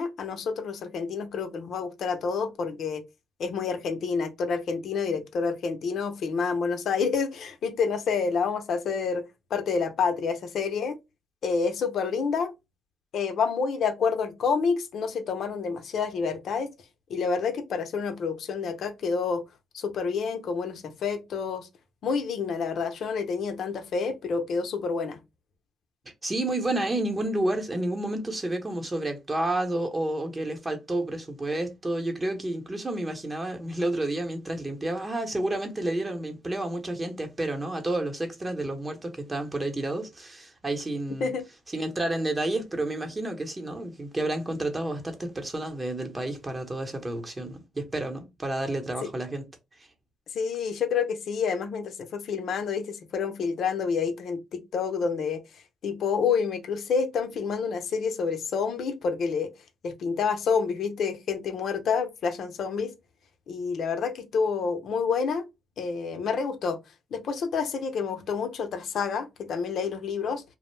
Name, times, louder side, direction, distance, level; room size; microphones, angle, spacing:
voice 1, 0.0-3.0 3.4-9.2 9.5-11.0 11.4-12.5 13.1-16.7 17.1-19.4 19.7-21.7 22.0-25.2 41.2-41.4 50.3-55.4 55.8-59.5 59.8-62.9 63.5-65.4 65.8-66.8 67.1-70.4, left 5 dB, 65° left, 0.5 m, -28 dB
voice 2, 26.2-41.3 41.7-49.4, right 1 dB, 20° right, 0.7 m, -30 dB
2.5 x 2.0 x 3.1 m
cardioid pair, 90°, 0 cm